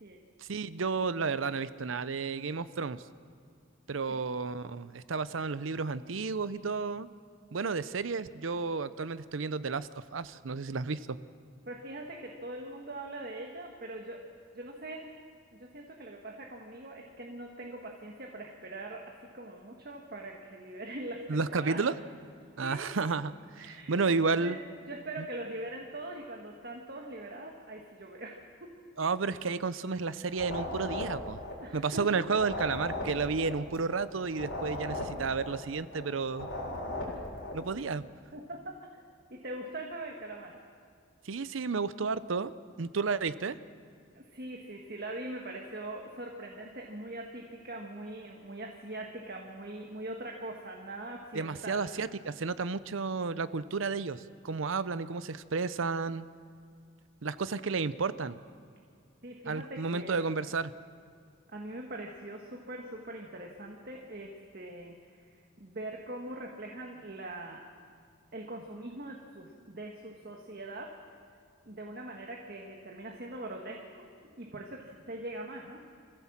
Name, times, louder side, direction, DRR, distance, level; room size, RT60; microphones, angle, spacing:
voice 1, 0.4-3.0 3.9-7.1 7.5-11.2 21.3-21.9 22.6-24.6 29.0-31.4 31.7-36.5 37.5-38.1 41.2-42.5 42.8-43.6 51.3-56.3 57.2-58.4 59.5-60.7, right 4 dB, 90° right, 15 dB, 0.7 m, -32 dB
voice 2, 11.7-14.2 14.5-15.2 15.5-21.8 22.6-22.9 23.6-24.0 24.4-24.6 24.9-28.7 31.6-32.2 37.1-37.2 38.3-38.6 38.9-39.0 39.3-40.6 44.1-51.8 59.2-60.3 61.5-67.6 68.3-70.9 71.6-74.1 74.4-75.8, right 1 dB, 50° right, 1 dB, 1.6 m, -42 dB
sound 1, 30.3-32.0 32.3-36.0 36.3-37.7, left 1 dB, 75° left, 4.3 m, -38 dB
25.5 x 15.5 x 7.4 m, 2.3 s
head